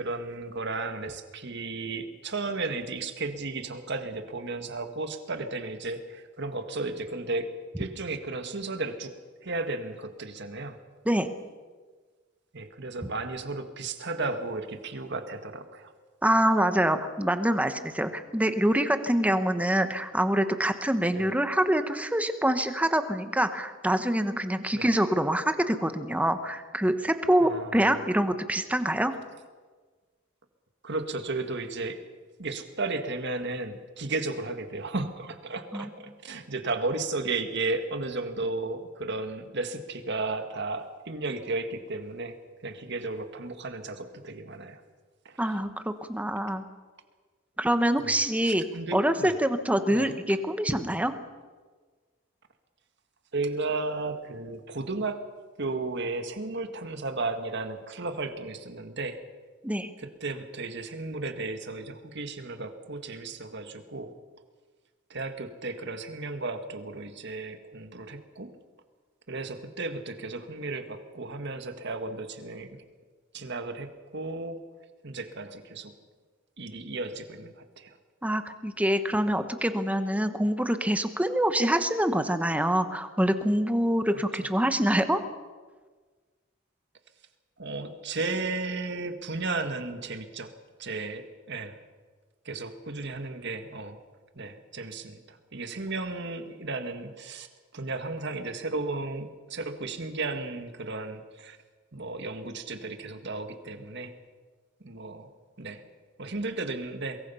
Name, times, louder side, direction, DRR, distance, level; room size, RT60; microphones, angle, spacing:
voice 1, 0.0-7.5 7.8-9.1 9.4-10.8 12.5-15.9 21.1-21.3 24.7-24.9 27.4-27.8 30.8-32.0 32.4-44.8 45.3-45.4 48.0-48.2 48.4-49.3 49.9-50.1 53.3-55.2 55.6-59.2 60.0-64.1 65.1-68.5 69.3-72.8 73.3-74.6 75.0-75.9 76.6-78.0 84.1-84.2 87.6-90.5 90.8-91.8 92.5-94.0 94.4-97.5 97.7-101.6 101.9-104.1 104.8-105.3 105.6-105.8 106.2-107.2, right 3 dB, 60° right, 8 dB, 1.8 m, -34 dB
voice 2, 16.2-29.1 35.7-35.9 45.4-46.6 47.6-48.6 48.9-51.1 59.6-59.9 78.2-85.2, right 1 dB, 5° right, 9 dB, 1.2 m, -25 dB
23.5 x 22.0 x 5.7 m, 1.4 s
head